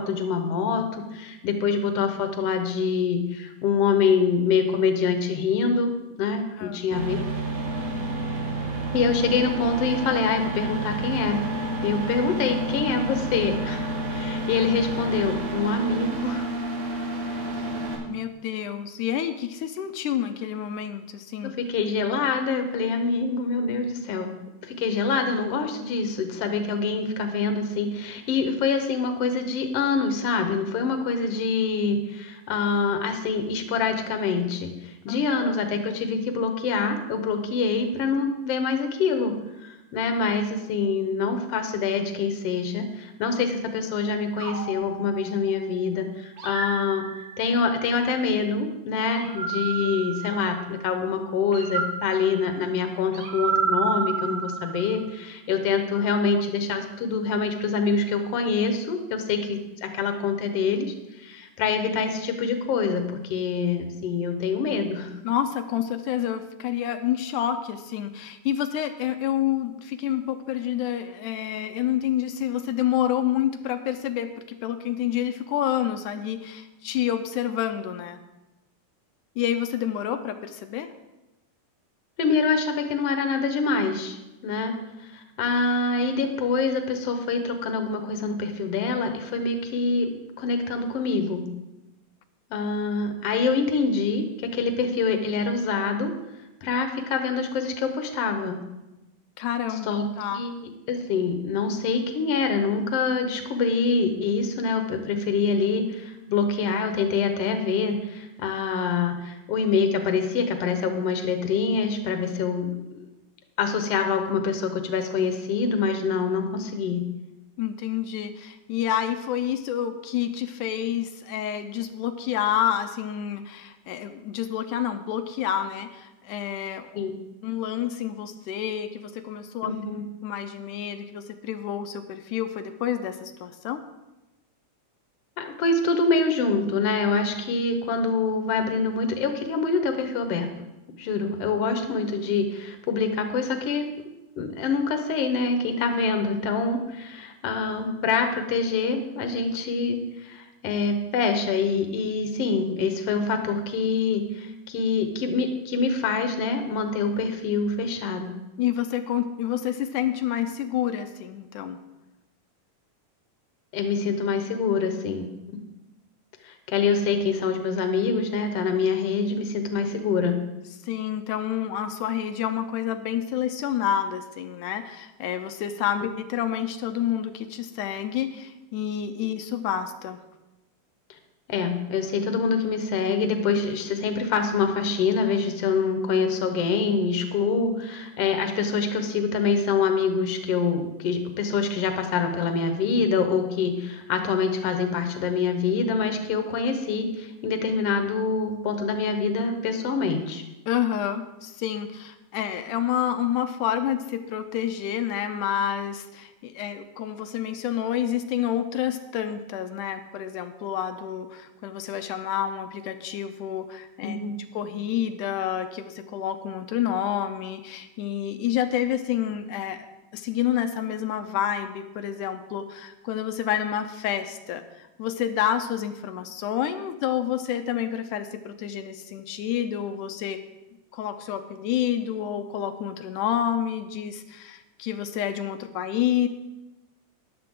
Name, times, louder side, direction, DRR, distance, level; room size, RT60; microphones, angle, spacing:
voice 1, 0.0-5.9 6.2-7.2 8.9-16.5 21.6-24.3 24.6-39.4 39.6-47.1 47.4-60.9 61.2-65.1 82.2-84.2 84.4-84.7 85.0-90.1 90.4-91.5 92.5-96.1 96.6-98.6 99.9-100.0 100.3-113.1 113.6-117.0 126.9-127.1 129.6-130.1 135.4-140.5 141.0-143.9 144.4-158.4 163.7-165.6 166.4-170.4 181.5-200.4 214.0-214.3, left 5 dB, 60° left, 6 dB, 2.0 m, -25 dB
sound 1, 6.9-18.0, right 1 dB, 90° right, 3.5 m, -30 dB
voice 2, 18.1-21.5 35.1-35.6 55.9-56.1 56.3-56.4 65.2-78.2 79.4-80.9 99.4-99.9 100.2-100.4 117.6-126.9 127.4-129.7 130.2-133.8 158.6-161.8 170.8-180.2 200.7-214.2 214.6-219.9 220.1-230.4 230.9-236.3, left 10 dB, 90° left, 7 dB, 2.2 m, -28 dB
sound 2, 44.4-45.7 46.4-47.6 49.1-50.9 51.5-55.0, right 4 dB, 60° right, 2.8 m, -30 dB
13.5 x 10.5 x 3.8 m, 0.99 s
omnidirectional pair, 3.5 m